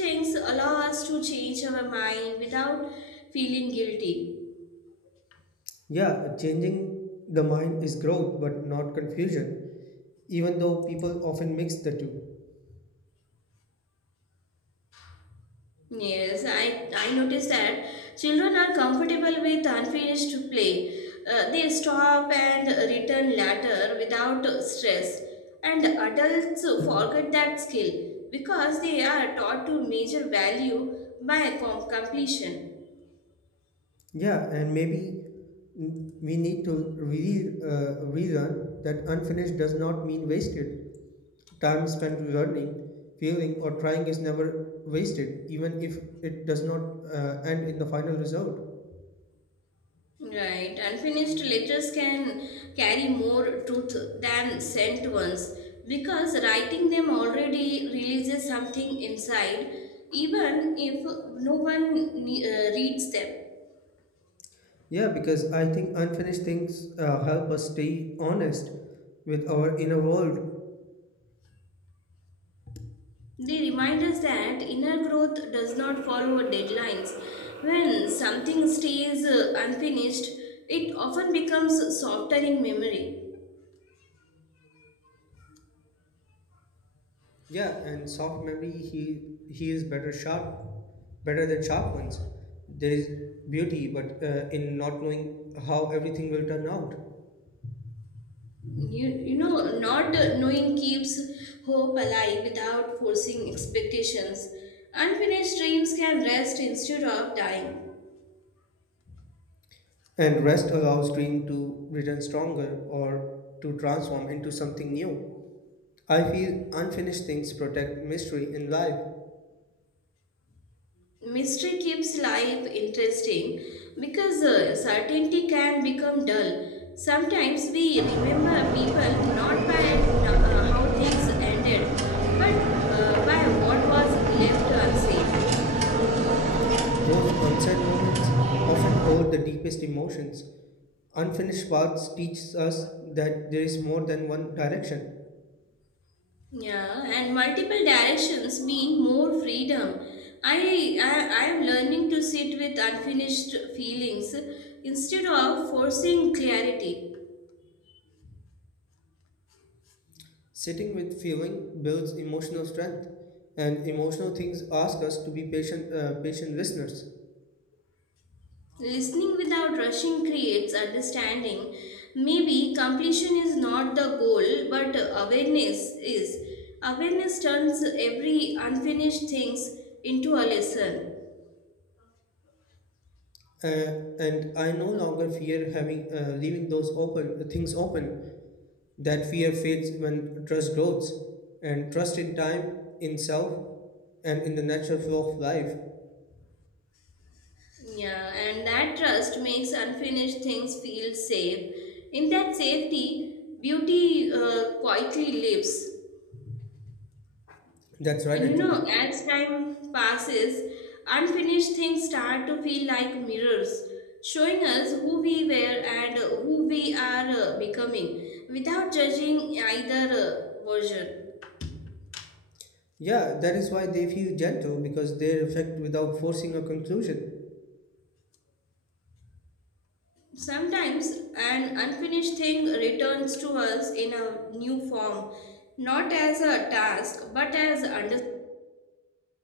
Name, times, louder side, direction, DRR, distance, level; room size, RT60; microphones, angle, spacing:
voice 1, 0.0-4.3 15.0-15.1 15.9-25.2 25.6-28.0 28.3-30.9 31.2-32.6 50.2-55.5 55.8-59.8 60.1-63.3 73.4-83.1 98.6-104.5 104.9-107.8 121.2-135.3 146.5-157.0 168.8-176.4 176.8-179.7 180.0-181.0 197.8-203.2 203.6-205.9 208.3-213.8 214.2-221.1 221.6-221.7 222.1-222.3 230.3-235.5 235.8-238.2, left 3 dB, 85° left, 7 dB, 0.7 m, -26 dB
voice 2, 5.9-6.9 7.3-9.5 10.3-12.1 34.1-35.1 35.7-35.9 36.2-40.7 41.6-42.7 43.2-44.5 44.9-46.0 46.2-48.5 64.9-68.6 69.3-70.4 72.8-72.9 87.5-89.2 89.5-90.4 91.2-92.2 92.7-93.1 93.5-95.3 95.5-96.9 97.6-97.9 98.6-99.0 103.6-103.7 110.2-113.2 113.6-115.2 116.1-119.0 137.0-138.3 138.7-140.4 141.1-145.1 160.6-163.0 163.6-167.0 183.6-183.9 184.2-188.1 189.0-191.1 191.6-192.7 193.0-193.5 194.2-195.7 206.3-206.6 208.0-208.8 223.0-227.2, left 2 dB, 40° left, 8 dB, 0.5 m, -28 dB
sound 1, 75.7-79.0, right 3 dB, 60° right, 1.1 m, -41 dB
sound 2, 128.0-139.1, right 1 dB, 35° right, 0.6 m, -24 dB
5.3 x 4.4 x 5.8 m, 1.2 s
head